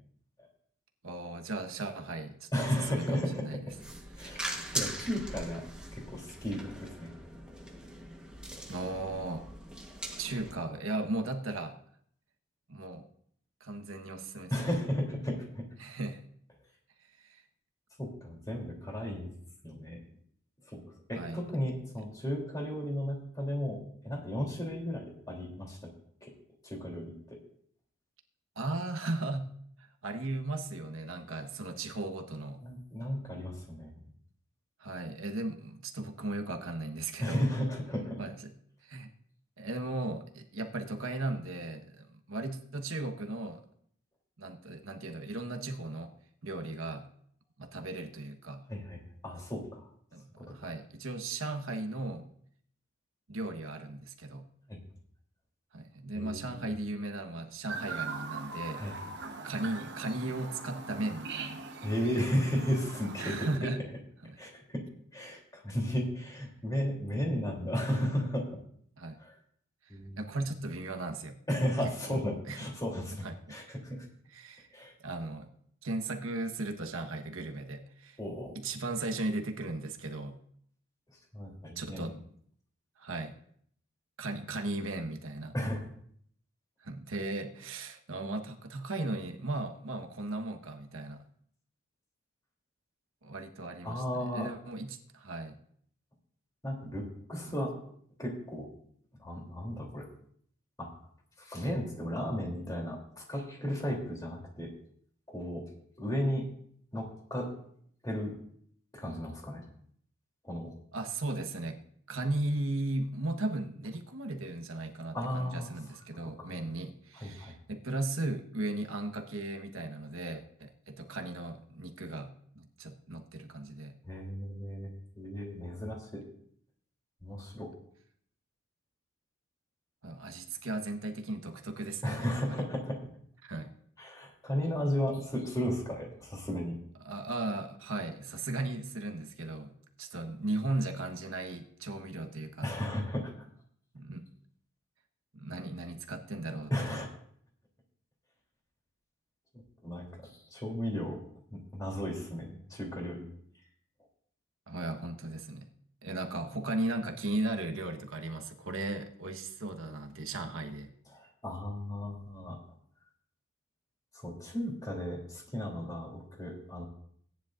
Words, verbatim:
ああ、じゃあ上海ちょっとおすすめかもしれないです。中華が結構好きですね。ああ、中華、いやもうだったらもう完全におすすめですね。そうか、全部辛いですよね。そうか。え、はい。特にその中華料理の中でも、え、なんかよん種類ぐらいありましたっけ、中華料理って。ああ、ありますよね。なんかその地方ごとの。なん、なんかありますよね。はい。え、でもちょっと僕もよくわかんないんですけど、まあ、ちえ、でもやっぱり都会なんで、割と中国のなんて、なんていうの、いろんな地方の料理が、まあ、食べれるというか、はいはい。あ、そうか。そういうことか。はい。一応上海の料理はあるんですけど、はい。はい。で、まあ、上海で有名なのは上海ガニなんで、はい。カニ、カニを使った麺みたいな。えー、すげえ。はい。カニ、麺、麺なんだ。はい。いや、これちょっと微妙なんですよ。あ、そうなんだ。そうなんですね。はい。あの、検索すると上海でグルメで、おお。一番最初に出てくるんですけど、上海麺。ちょっと、はい。カニ、カニ麺みたいな。で、あまあ、た高いのに、まあまあ、こんなもんか、みたいな、割とありましたね。え、であも一、はい。ー、なんかルックスは結構、なん、なんだこれ。あ、そっか、麺つってもラーメンみたいな使ってるタイプじゃなくて、こう、上に乗っかってるって感じなんですかね。この、あ、そうですね。カニも多分練り込まれてるんじゃないかなって感じはああ、するんですけど、そうか。麺に。はいはい。で、プラス上にあんかけみたいなので、ええっと、カニの肉が乗っちゃ、乗ってる感じで。へえ、えー珍しい。面白あ味付けは全体的に独特ですね、やっぱり。い。はい。カニの味はす、するんすかね、さすがに。あ、あ、はい。さすがにするんですけど、ちょっと日本じゃ感じない調味料というか、ん何、何使ってんだろうっていう。なんか、調味料、謎いっすね。中華料理。あ、いや、本当ですね。え、なんか他になんか気になる料理とかあります？これ美味しそうだなって上海で。ああ、そう、中華で好きなのが、僕、あの、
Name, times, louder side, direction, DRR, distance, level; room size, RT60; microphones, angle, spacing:
voice 1, 1.0-3.6 8.7-9.4 10.2-11.7 12.7-13.1 13.6-14.8 15.8-16.2 17.2-17.4 21.1-21.4 28.6-29.5 29.8-32.6 34.8-37.4 38.2-38.5 38.8-39.1 39.6-43.6 44.4-46.1 46.4-47.1 47.6-48.6 50.1-52.2 53.3-54.5 55.7-58.8 59.4-61.6 63.2-63.8 64.2-64.4 69.0-69.2 70.2-71.4 71.8-72.2 72.5-72.7 73.2-73.3 74.3-74.7 75.0-75.5 75.8-78.2 78.5-80.4 81.8-82.1 83.0-83.4 84.2-85.5 86.8-91.2 93.2-95.6 97.5-97.6 110.9-111.8 112.1-123.9 130.0-132.6 133.4-133.7 137.0-139.7 140.0-142.7 143.9-144.2 145.3-147.0 154.7-155.7 156.0-160.9, right 2 dB, 85° right, 5 dB, 1.2 m, -36 dB
voice 2, 2.5-3.6 4.2-5.6 5.9-7.1 14.5-15.6 18.0-19.3 19.6-20.0 20.7-20.8 21.1-25.9 26.2-26.3 26.6-27.4 32.6-34.0 37.2-38.3 48.7-49.8 50.4-50.5 54.7-54.8 56.1-56.7 58.8-58.9 61.8-63.7 64.4-64.8 65.1-68.6 69.2-69.3 69.9-70.4 71.5-74.0 74.7-74.9 78.2-78.5 81.3-82.1 85.5-85.8 93.8-94.5 96.6-97.7 98.2-98.7 99.2-100.0 100.8-100.9 101.4-104.7 105.3-105.6 106.0-106.4 106.9-107.5 108.0-108.3 108.9-109.6 110.4-110.7 115.1-115.7 116.2-116.5 117.2-117.5 124.0-124.9 125.2-126.2 127.2-127.7 132.0-133.0 134.0-136.8 142.6-143.3 146.7-147.0 149.8-151.2 151.5-153.3 161.1-162.6 164.1-166.8, equal, 15° left, -1 dB, 3.1 m, -34 dB
sound 1, 3.7-10.5, right 1 dB, 5° right, 1.2 m, -41 dB
Chirp tweet, 57.7-63.6, right 4 dB, 55° right, 1.1 m, -41 dB
17.5 x 10.5 x 2.5 m, 0.63 s
head